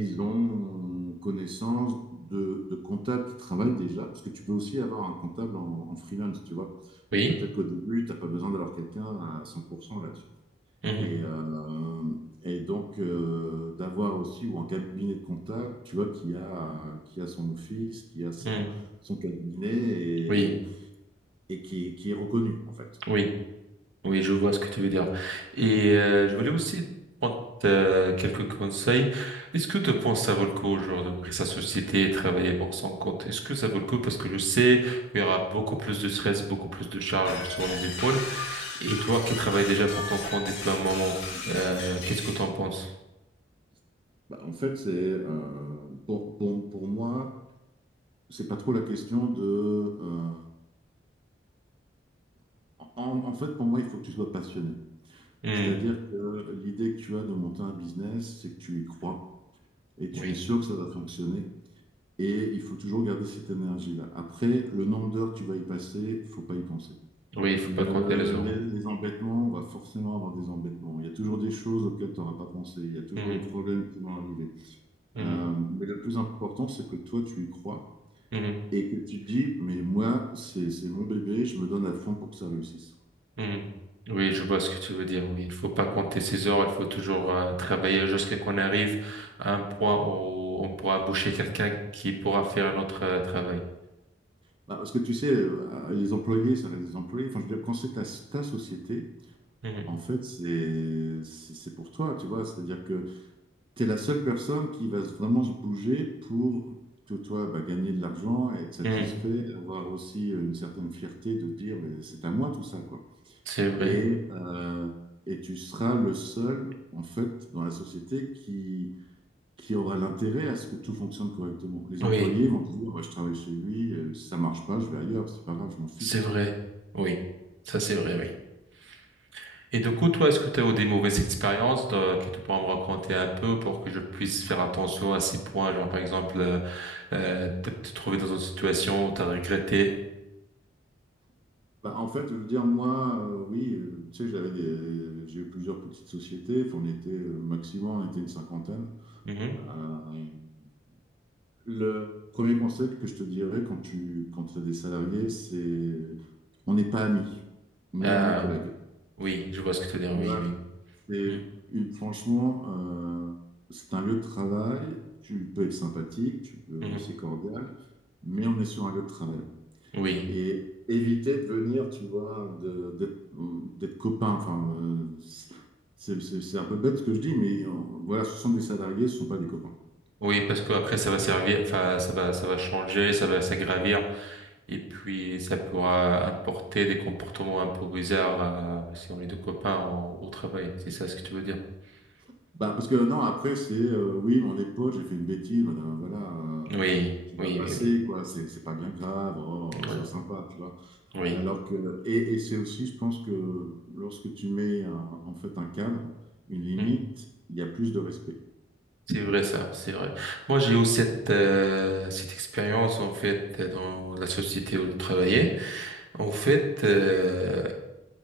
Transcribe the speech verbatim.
Ils ont connaissance de, de comptables qui travaillent déjà, parce que tu peux aussi avoir un comptable en, en freelance, tu vois. Oui. Peut-être qu'au début, tu n'as pas besoin d'avoir quelqu'un à cent pour cent là-dessus. Mmh. Et, euh, et donc, euh, d'avoir aussi, ou un cabinet de comptable, tu vois, qui a, qui a son office, qui a son, mmh. son cabinet, et, oui. et qui, qui est reconnu, en fait. Oui, oui, je vois ce que tu veux dire. Et euh, je voulais aussi prendre euh, quelques conseils. Est-ce que tu penses que ça vaut le coup aujourd'hui de créer sa société et travailler pour son compte? Est-ce que ça vaut le coup? Parce que je sais qu'il y aura beaucoup plus de stress, beaucoup plus de charges sur les épaules. Et toi qui travailles déjà pour ton compte depuis un moment, euh, qu'est-ce que tu en penses? Bah, en fait, c'est euh, pour, pour, pour moi, c'est pas trop la question de. euh, en, en fait, pour moi, il faut que tu sois passionné. Hmm. C'est-à-dire que l'idée que tu as de monter un business, c'est que tu y crois et tu es Oui, sûr que ça va fonctionner. Et il faut toujours garder cette énergie-là. Après, le nombre d'heures que tu vas y passer, il ne faut pas y penser. oui, il faut pas compter les Euh, heures. les, les embêtements, on va forcément avoir des embêtements. Il y a toujours des choses auxquelles tu n'auras pas pensé. Il y a toujours des Mhm, problèmes qui vont arriver. Euh, mhm, mais le plus important, c'est que toi, tu y crois mhm, et que tu te dis, mais moi, c'est c'est mon bébé, je me donne à fond pour que ça réussisse. mhm. Oui, je vois ce que tu veux dire. Oui, il faut pas compter ses heures, il faut toujours euh, travailler jusqu'à qu'on arrive à un point où on pourra embaucher quelqu'un qui pourra faire notre euh, travail. Bah, parce que tu sais, euh, les employés, ça reste des employés. Enfin, je veux dire, quand c'est ta, ta société, en Mhm, fait, c'est c'est c'est pour toi, tu vois. C'est-à-dire que tu es la seule personne qui va vraiment se bouger pour que toi, bah, gagner de l'argent, être mhm. satisfait, avoir aussi une certaine fierté de dire, mais c'est à moi tout ça, quoi. C'est vrai. Et, euh, et tu seras le seul, en fait, dans la société qui, qui aura l'intérêt à ce que tout fonctionne correctement. Les employés Oui. vont te dire, ouais, je travaille chez lui, euh, si ça marche pas, je vais ailleurs, c'est pas grave, je m'en C'est fiche. vrai, oui, ça c'est vrai, oui. Et du coup, toi, est-ce que tu as eu des mauvaises expériences de- que tu pourras me raconter un peu pour que je puisse faire attention à ces points, genre par exemple, euh, euh, te, te trouver dans une situation où tu as regretté. Bah, en fait, je veux dire, moi, euh, oui, euh, tu sais, j'avais des, j'ai eu plusieurs petites sociétés, enfin, on était, euh, maximum, on était une cinquantaine. Mhm, Euh, le premier conseil que je te dirais quand tu quand tu as des salariés, c'est on n'est pas amis, mais on est ah, collègues. oui, je vois ce que tu veux dire, Tu oui, vois, oui. c'est une- franchement, euh, c'est un lieu de travail, tu peux être sympathique, tu peux être aussi Mhm, cordial, mais on est sur un lieu de travail. mhm. Oui, Et éviter de venir, tu vois, de- d'être d'être copain. Enfin, euh, c'est c'est- c'est un peu bête ce que je dis, mais euh, voilà, ce sont des salariés, ce ne sont pas des copains. oui, parce qu'après ça va servir, enfin, ça va, ça va changer, ça va s'aggravir, et puis ça pourra apporter des comportements un peu bizarres euh, si on est deux copains au, au travail. C'est ça ce que tu veux dire? Bah, parce que non, après, c'est euh, oui, mon épaule, j'ai fait une bêtise, voilà, voilà, euh, Oui, qui va oui, oui, passer, quoi, c'est c'est pas bien grave, oh, oui. sois sympa, tu vois. Oui, Alors que, et, et c'est aussi, je pense que lorsque tu mets un- en fait un cadre, une oui. limite, il y a plus de respect. C'est vrai ça, c'est vrai. Moi, j'ai eu cette, euh, cette expérience en fait dans la société où je travaillais. En fait, euh,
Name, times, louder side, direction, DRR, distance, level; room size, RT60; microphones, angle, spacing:
voice 1, 0.0-7.0 7.6-10.2 11.0-18.6 19.0-20.6 21.5-22.9 41.3-41.4 42.0-42.1 44.3-47.3 48.3-50.5 53.0-54.8 55.1-55.3 55.6-59.2 60.0-61.5 62.2-66.9 67.6-74.8 75.2-77.8 78.7-82.9 94.7-99.1 99.9-103.3 103.8-106.8 107.1-113.0 113.3-113.4 113.8-115.0 115.3-118.9 119.6-126.1 141.8-149.2 149.5-150.7 151.7-156.2 156.7-157.4 157.9-158.7 160.1-160.5 161.1-161.4 161.7-163.4 163.7-167.7 168.2-169.5 170.2-170.6 170.9-175.6 176.0-179.8 192.3-196.8 197.3-201.0 201.3-206.1 206.5-208.2, right 1 dB, 25° right, 4 dB, 0.5 m, -31 dB
voice 2, 24.0-26.9 27.2-27.3 27.6-41.1 41.5-42.9 55.4-55.8 60.1-60.3 67.3-68.4 73.1-73.4 75.1-75.4 78.3-78.6 83.4-83.7 84.1-93.6 99.6-99.8 108.8-109.1 113.5-114.0 122.0-122.3 126.0-126.5 126.9-127.2 127.7-128.3 128.8-129.0 129.3-137.5 137.8-139.9 149.2-149.5 158.0-158.4 159.2-160.6 161.3-161.4 166.8-167.0 169.9-170.3 180.2-191.6 196.7-197.8 199.7-200.0 201.1-201.4 206.8-206.9 209.1-217.7, right 2 dB, 80° right, 4 dB, 0.9 m, -27 dB
sound 1, 37.3-42.5, left 4 dB, 85° left, 1.6 m, -35 dB
6.2 x 4.4 x 5.6 m, 0.95 s
head